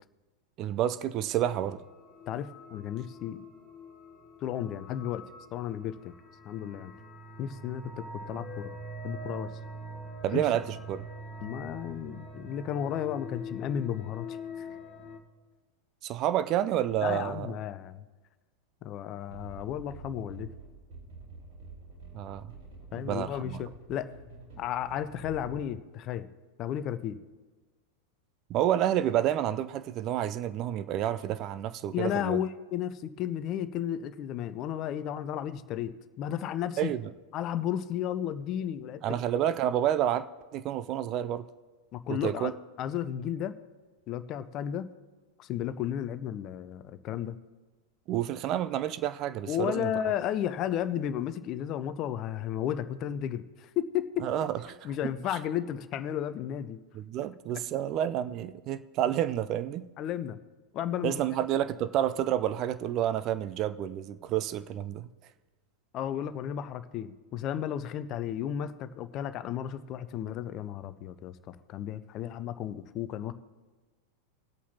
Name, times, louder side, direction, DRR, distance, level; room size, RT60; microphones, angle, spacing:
voice 1, 0.6-1.8 10.2-11.0 16.0-17.5 22.1-22.5 22.9-23.6 28.5-32.4 36.8-37.1 39.0-40.3 40.5-41.5 42.1-42.5 48.1-49.9 54.2-54.6 56.9-59.9 61.0-65.1, right 11 dB, 35° right, 13 dB, 0.4 m, -29 dB
sound 1, 1.3-15.2, equal, 15° left, 1.6 m, -44 dB
voice 2, 2.3-3.4 4.4-5.2 5.5-6.1 6.4-6.9 7.4-8.7 9.0-9.5 10.3-10.5 11.4-14.7 17.0-18.1 18.8-20.5 22.9-24.1 24.6-26.3 26.6-27.2 31.9-36.9 37.3-39.2 41.9-43.6 44.1-44.9 45.4-47.4 49.5-54.3 54.8-56.8 60.0-60.4 60.7-61.2 65.9-73.3, left 10 dB, 35° left, 13 dB, 0.5 m, -33 dB
sound 2, 19.3-25.7, right 3 dB, 55° right, 3.9 m, -48 dB
20.0 x 8.4 x 2.8 m, 1.3 s
figure-of-eight pair, 90°, 0 cm